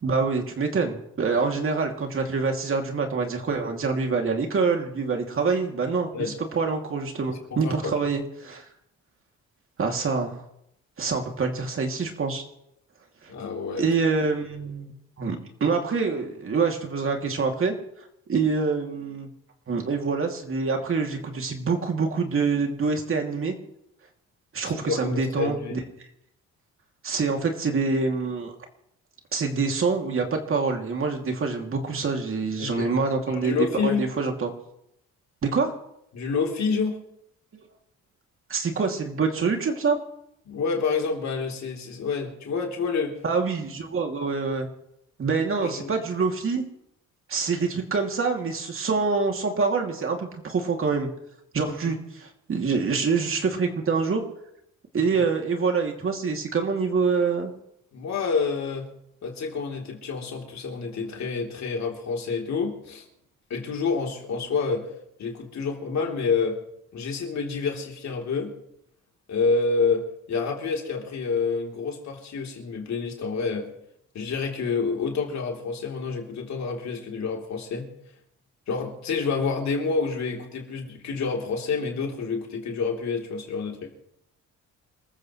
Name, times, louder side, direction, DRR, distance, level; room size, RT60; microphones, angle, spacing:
voice 1, 0.0-8.6 9.8-10.4 11.0-12.4 13.8-17.7 18.3-19.3 19.7-23.6 24.5-25.8 27.0-28.5 29.3-33.6 33.8-34.5 35.4-35.7 37.5-37.6 38.5-40.0 43.2-44.7 45.2-46.6 47.3-51.1 51.5-54.2 54.9-57.5, right 4 dB, 45° right, 3 dB, 2.7 m, -26 dB
voice 2, 7.5-7.9 13.3-13.8 24.7-25.8 32.6-32.9 33.3-34.1 36.1-37.0 40.5-43.2 45.6-45.9 51.6-51.9 55.1-55.3 57.9-58.9 59.2-63.0 63.5-64.9 65.2-66.6 66.9-68.5 69.3-73.7 74.2-77.9 78.7-83.9, left 4 dB, 65° left, 0 dB, 3.5 m, -28 dB
27.5 x 14.5 x 3.2 m, 0.80 s
cardioid pair, 90°, 30 cm